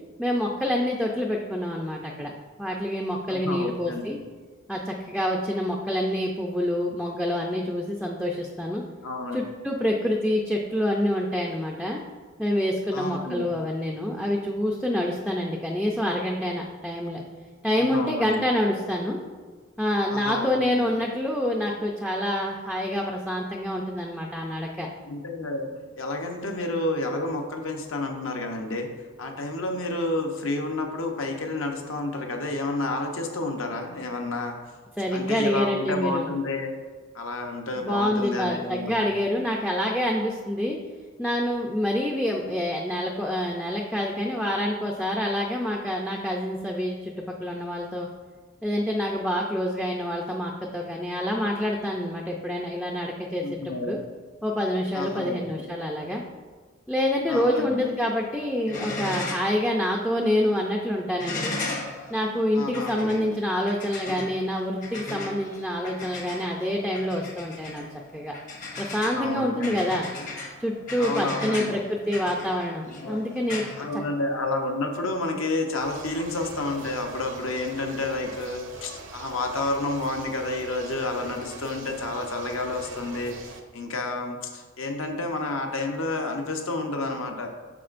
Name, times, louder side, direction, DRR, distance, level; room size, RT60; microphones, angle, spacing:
voice 1, 0.2-2.3 2.6-4.2 4.7-8.8 9.3-12.0 12.4-17.2 17.6-19.2 19.8-24.9 35.0-36.3 37.8-40.8 41.2-47.1 47.4-48.1 48.6-54.0 54.4-56.2 56.9-61.5 62.1-67.9 68.1-68.3 68.8-70.0 70.6-73.9, left 1 dB, ahead, 0 dB, 0.4 m, -27 dB
voice 2, 3.3-4.2 9.0-9.4 12.9-13.5 17.8-18.5 20.1-20.9 25.0-25.7 26.0-28.9 29.2-34.6 35.1-36.7 37.1-39.1 53.4-53.9 54.9-55.7 57.3-57.8 62.5-63.3 69.0-69.9 71.0-71.8 73.0-73.2 73.8-87.5, left 2 dB, 70° left, 3 dB, 0.8 m, -30 dB
sound 1, 58.1-58.4 58.6-59.6 59.9-60.0 61.2-74.6 76.0-76.1, left 2 dB, 40° left, 0.9 m, -36 dB
sound 2, 75.8-83.6, right 3 dB, 60° right, 0.7 m, -43 dB
8.5 x 5.9 x 2.5 m, 1.4 s
head